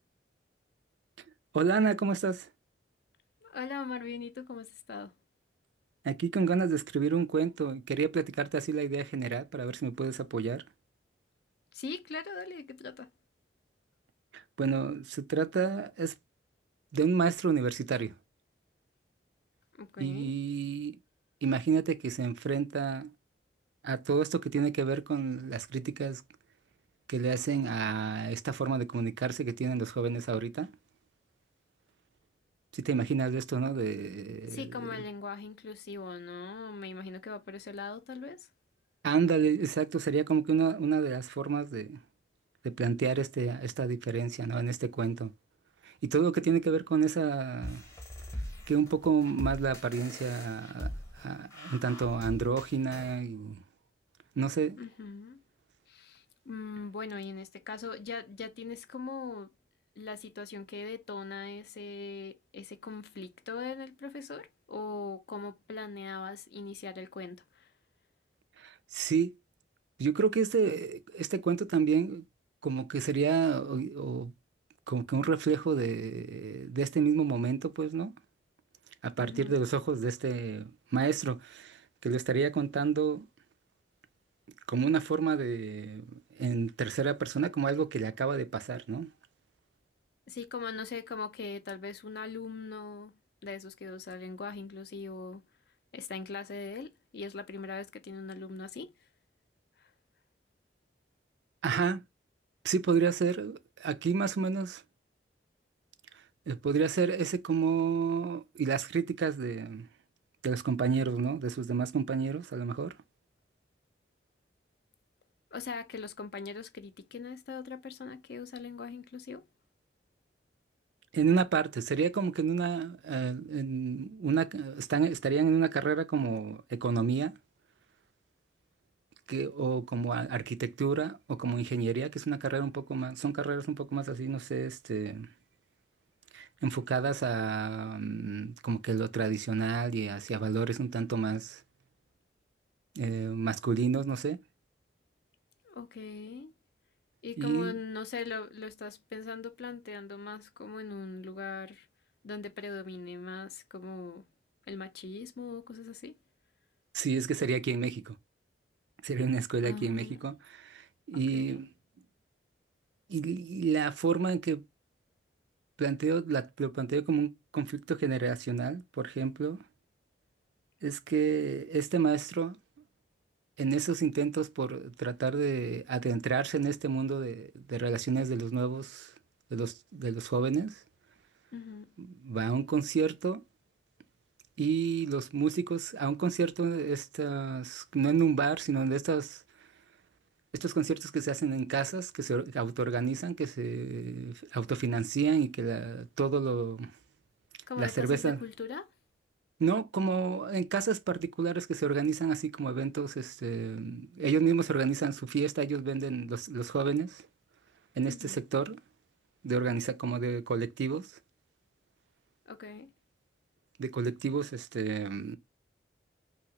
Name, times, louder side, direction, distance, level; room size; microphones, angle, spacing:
voice 1, 1.5-2.5 6.0-10.6 14.3-16.1 16.9-18.1 20.0-21.0 21.4-23.1 23.8-26.2 27.1-30.7 32.7-34.7 39.0-42.0 42.6-45.3 46.0-47.8 48.7-50.9 51.2-53.6 54.4-54.8 68.6-69.3 70.0-72.2 72.6-74.3 74.9-78.1 79.0-81.8 82.0-83.3 84.7-86.0 86.4-89.1 101.6-102.0 102.6-104.8 106.5-109.9 110.4-112.9 121.1-127.3 129.3-135.3 136.3-141.6 143.0-144.4 147.4-147.8 156.9-158.1 159.0-160.8 161.1-161.7 163.1-164.6 165.8-169.6 170.8-172.6 173.6-179.1 179.5-180.8 182.0-183.4 184.6-189.4 190.6-196.9 197.8-198.4 199.6-207.2 208.0-208.8 209.4-211.1 213.8-215.4, right 6 dB, 80° right, 0.4 m, -30 dB
voice 2, 3.4-5.1 11.7-13.1 19.8-20.3 34.5-38.5 54.8-55.4 55.9-59.5 60.0-67.7 79.2-79.6 90.3-95.4 95.9-98.9 115.5-119.4 145.6-146.5 147.2-151.9 152.2-154.3 154.7-156.2 159.6-160.3 161.1-161.6 181.5-181.9 197.7-198.9 208.1-208.5 212.5-212.9, left 5 dB, 60° left, 0.4 m, -41 dB
sound 1, 47.6-53.2, left 1 dB, 15° left, 0.7 m, -41 dB
2.8 x 2.7 x 2.8 m
head